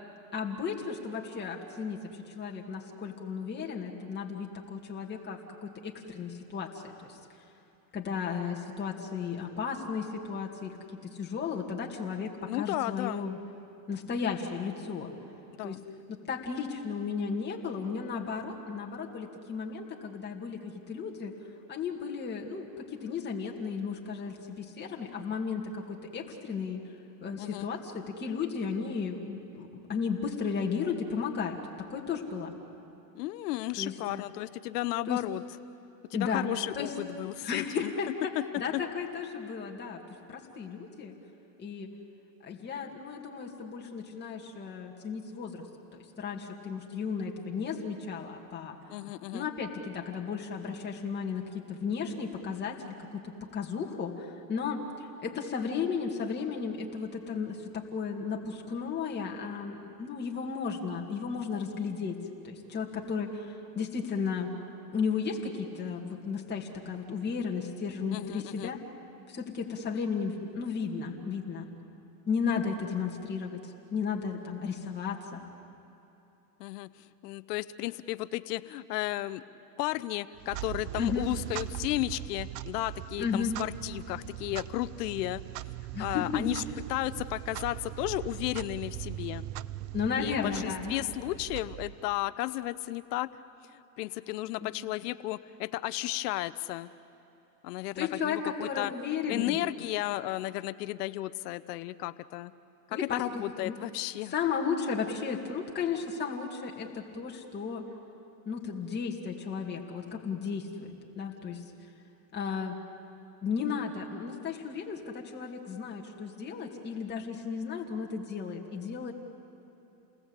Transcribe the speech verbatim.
Обычно, чтобы вообще оценить вообще человек, насколько он уверен, это надо увидеть такого человека в какой-то экстренной ситуации. То есть, когда э, ситуации, опасные ситуации, или какие-то тяжелые, вот тогда человек Ну покажет да, да, свое настоящее лицо. То да. есть, но так лично у меня не было. У меня наоборот, наоборот были такие моменты, когда были какие-то люди, они были ну, какие-то незаметные, или, может, кажались себе серыми, а в моменты какой-то экстренной э, Мгм. ситуации такие люди, они, они быстро реагируют и помогают. Такое тоже было. М, То есть, э, Шикарно. То есть у тебя то есть, наоборот. У тебя да, хороший то есть опыт был с этим. да, такое тоже было, да. То есть простые люди. И я, ну, я думаю, если больше начинаешь э, ценить с возрастом. То есть раньше ты, может, юно этого не замечала. Мгм, По... Ну, мгм. опять-таки, да, когда больше обращаешь внимание на какие-то внешние показатели, какую-то показуху, но это со временем, со временем, это вот это все такое напускное, а, ну, его можно, его можно разглядеть. То есть человек, который действительно, у него есть какие-то вот настоящая такая вот уверенность, стержень внутри Мгм, себя, мгм. все-таки это со временем, ну, видно, видно. Не надо это демонстрировать, не надо там рисоваться. Мгм. М, То есть, в принципе, вот эти э, парни, которые там Мгм. лускают семечки, да, такие там в Мгм. спортивках, такие крутые, а, они же пытаются показаться тоже уверенными в себе. Ну, И в наверное, да. большинстве случаев это оказывается не так. В принципе, нужно по человеку, это ощущается. А, То наверное, есть как него человек, который какой-то уверенный, энергия, наверное, передается это, или как это? Как или это просто работает м, вообще? самое лучшее вообще, это, ну, конечно, самое лучшее это то, что, ну, это действие человека, вот как он действует, да, то есть а, не надо, настоящая уверенность, когда человек знает, что сделать, или даже если не знает, он это делает, и делает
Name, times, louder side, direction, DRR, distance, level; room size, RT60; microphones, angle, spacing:
voice 1, 0.3-7.2 7.9-10.8 11.0-13.4 13.9-15.1 15.6-15.8 16.1-21.3 21.7-26.8 27.2-32.5 33.8-34.2 35.1-35.2 36.1-36.5 36.7-36.9 37.4-38.1 38.6-40.0 40.3-41.1 41.6-41.9 42.4-45.6 45.9-48.8 49.3-62.2 62.4-64.5 64.9-68.8 69.3-71.7 72.3-75.4 81.0-81.2 83.2-83.5 85.9-86.5 89.9-91.0 94.6-94.7 98.0-99.6 102.9-103.8 104.3-107.8 108.5-111.6 112.3-112.8 113.4-119.1, left 6 dB, 20° left, -1 dB, 2.6 m, -34 dB
voice 2, 12.5-13.3 15.6-15.8 27.4-27.7 33.1-35.4 36.1-37.9 38.3-38.8 48.9-49.5 68.1-68.7 76.6-79.4 79.8-85.4 86.0-86.6 86.9-89.4 90.2-93.3 93.7-96.9 97.6-98.9 99.3-102.5 102.9-104.3, left 17 dB, 70° left, 15 dB, 0.9 m, -34 dB
Clock, 80.3-92.3, right 15 dB, 45° right, 0.7 m, -40 dB
29.0 x 20.0 x 8.3 m, 3.0 s
supercardioid pair, 130°, 49 cm